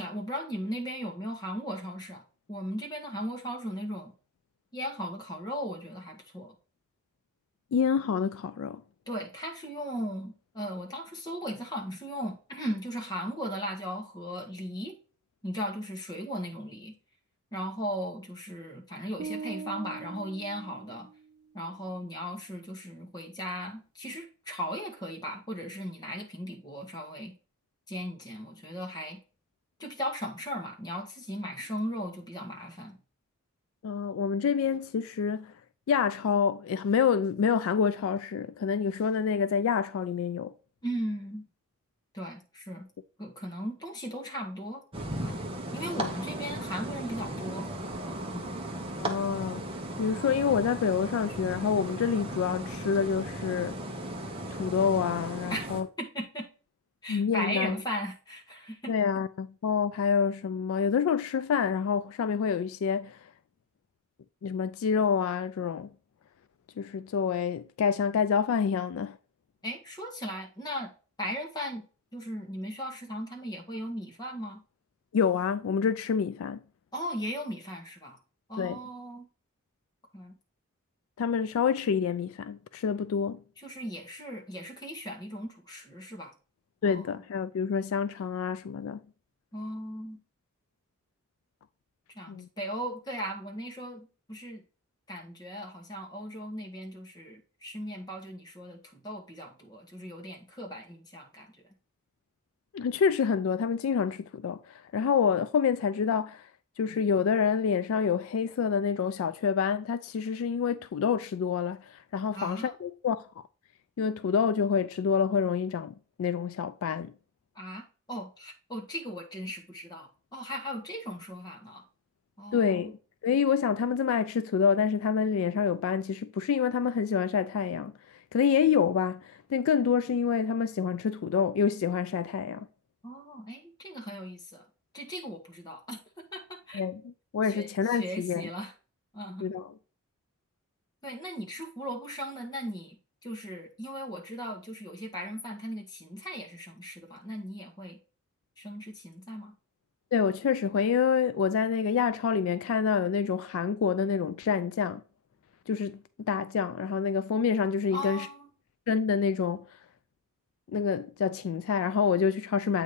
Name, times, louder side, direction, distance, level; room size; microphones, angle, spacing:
voice 1, 0.0-2.2 2.5-4.1 4.7-6.6 9.1-14.9 15.4-17.0 17.5-21.1 21.5-27.3 27.9-29.2 29.8-33.0 40.8-41.4 42.1-42.9 43.2-44.8 45.2-45.4 45.7-47.7 48.3-48.6 55.5-55.7 56.0-56.5 57.0-58.9 69.6-70.9 71.2-71.8 72.1-74.6 76.9-78.2 78.5-79.3 80.1-80.3 83.6-86.3 86.8-87.2 89.5-90.2 92.1-94.6 95.1-101.6 112.3-112.7 117.5-121.8 122.4-122.9 133.0-134.6 134.9-136.0 136.3-136.8 137.5-138.7 139.1-139.5 141.0-148.0 148.6-149.5 157.9-158.5, equal, 20° left, 1.2 m, -37 dB
voice 2, 7.7-8.8 33.8-35.5 35.9-40.5 46.0-46.1 49.0-49.7 50.0-53.8 54.5-55.9 57.1-57.7 58.9-63.2 64.4-65.9 66.8-69.2 75.1-76.6 78.6-78.8 81.2-83.4 86.8-89.0 92.3-92.5 102.7-106.4 106.8-113.2 114.0-117.1 122.5-123.0 123.2-127.9 128.3-132.7 136.7-138.5 139.4-139.7 150.1-155.0 155.7-156.0 156.3-158.3 158.9-159.7 160.7-162.8, left 6 dB, 70° left, 0.3 m, -27 dB
sound 1, 19.2-21.4, right 5 dB, 50° right, 0.4 m, -41 dB
sound 2, 44.9-55.8, right 1 dB, 25° right, 0.7 m, -36 dB
8.2 x 2.8 x 4.6 m
head